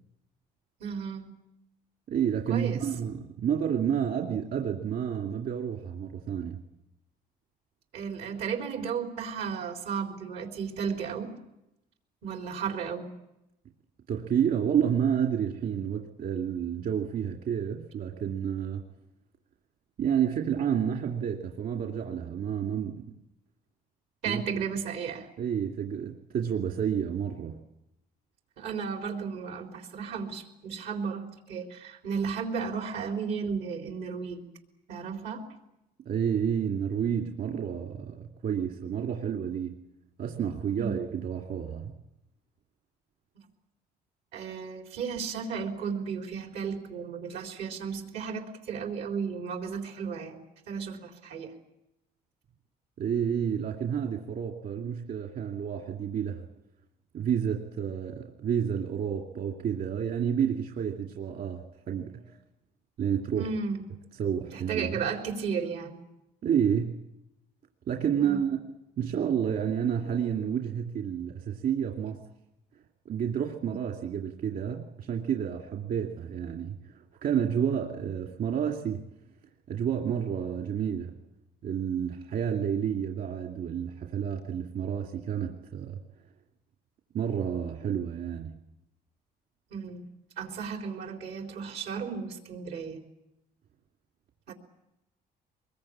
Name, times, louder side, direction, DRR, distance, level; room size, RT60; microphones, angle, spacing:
voice 1, 0.8-1.3 2.5-2.8 7.9-11.3 12.2-13.1 24.2-25.3 28.6-34.4 34.9-35.5 40.8-41.0 44.3-50.4 50.7-51.5 62.1-62.2 63.3-63.8 64.5-66.0 68.2-68.4 89.7-93.0 94.5-94.6, right 6 dB, 85° right, 3 dB, 4.1 m, -34 dB
voice 2, 2.1-6.6 14.1-18.8 20.0-23.1 24.3-24.4 25.4-27.6 36.0-39.8 40.2-41.9 53.0-56.4 57.1-62.2 63.0-63.5 64.2-64.9 66.4-67.0 67.9-68.6 69.0-72.2 73.1-79.0 79.7-81.1 81.6-86.0 87.1-88.5, right 8 dB, 60° right, 1 dB, 2.4 m, -30 dB
24.5 x 22.0 x 8.7 m, 0.89 s
cardioid pair, 110°, 17 cm